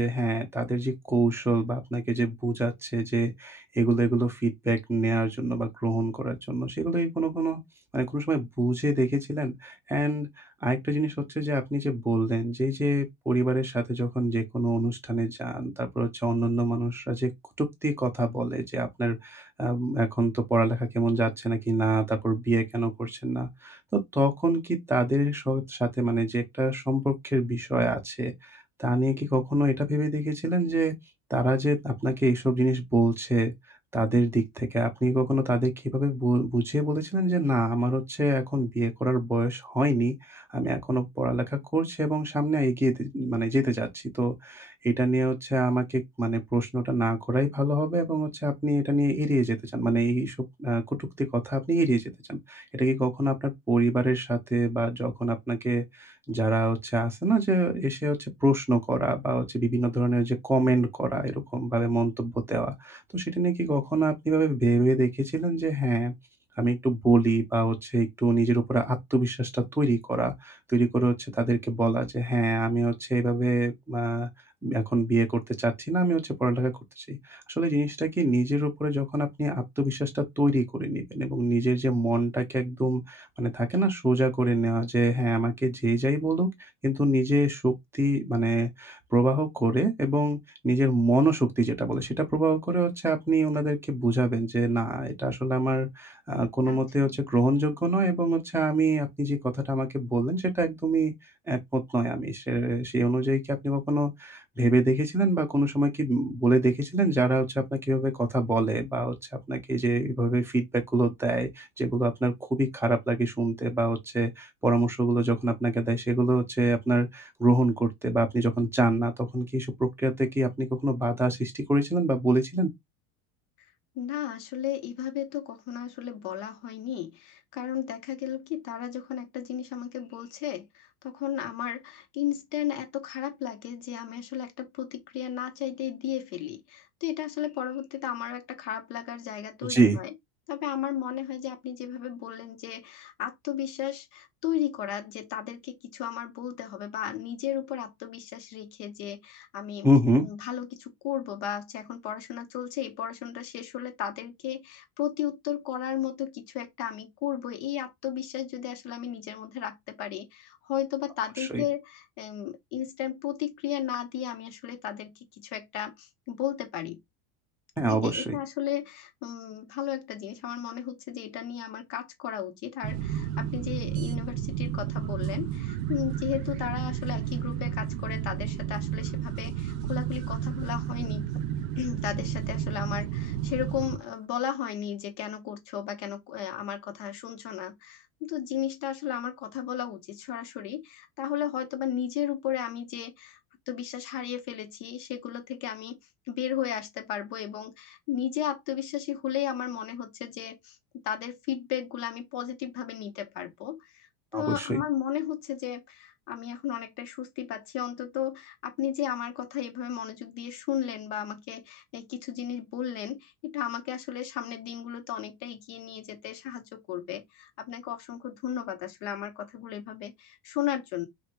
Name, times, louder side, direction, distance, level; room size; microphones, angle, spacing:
voice 1, 0.0-7.6 7.9-17.3 17.6-30.9 31.3-33.5 33.9-66.1 66.6-74.3 74.6-90.4 90.6-101.1 101.5-109.1 109.5-122.7 139.6-140.0 149.8-150.3 161.4-161.6 167.8-168.4 204.3-204.8, right 1 dB, 5° right, 0.5 m, -26 dB
voice 2, 96.6-97.1 123.9-140.1 140.5-149.9 150.2-165.1 165.4-167.0 167.9-181.3 181.8-193.4 193.7-196.0 196.3-200.8 201.0-204.1 204.3-221.1, left 11 dB, 60° left, 1.1 m, -34 dB
sound 1, 172.8-184.0, right 11 dB, 85° right, 0.6 m, -31 dB
3.2 x 2.5 x 3.0 m
supercardioid pair, 135°, 46 cm